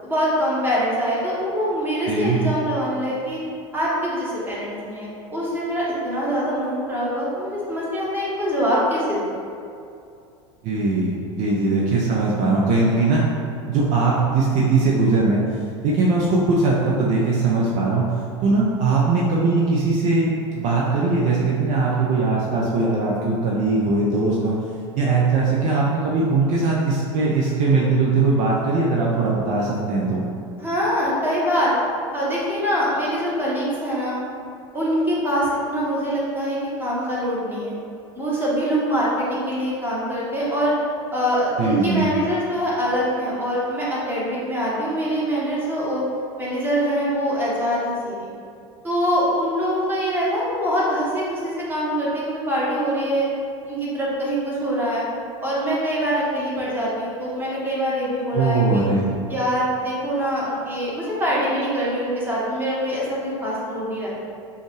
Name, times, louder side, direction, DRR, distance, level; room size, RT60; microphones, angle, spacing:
voice 1, 0.0-3.4 3.7-9.3 30.6-31.7 32.1-34.2 34.7-37.7 38.1-40.7 41.1-46.0 46.4-48.3 48.8-53.3 53.6-55.0 55.4-58.8 59.3-64.1, equal, 15° right, -7 dB, 1.4 m, -24 dB
voice 2, 2.1-2.4 10.6-13.2 13.6-15.4 15.8-18.1 18.4-24.6 24.9-30.2 41.6-42.0 58.3-59.2, right 3 dB, 50° right, -4 dB, 0.7 m, -20 dB
5.1 x 2.5 x 3.2 m, 2.5 s
hypercardioid pair, 80°, 16 cm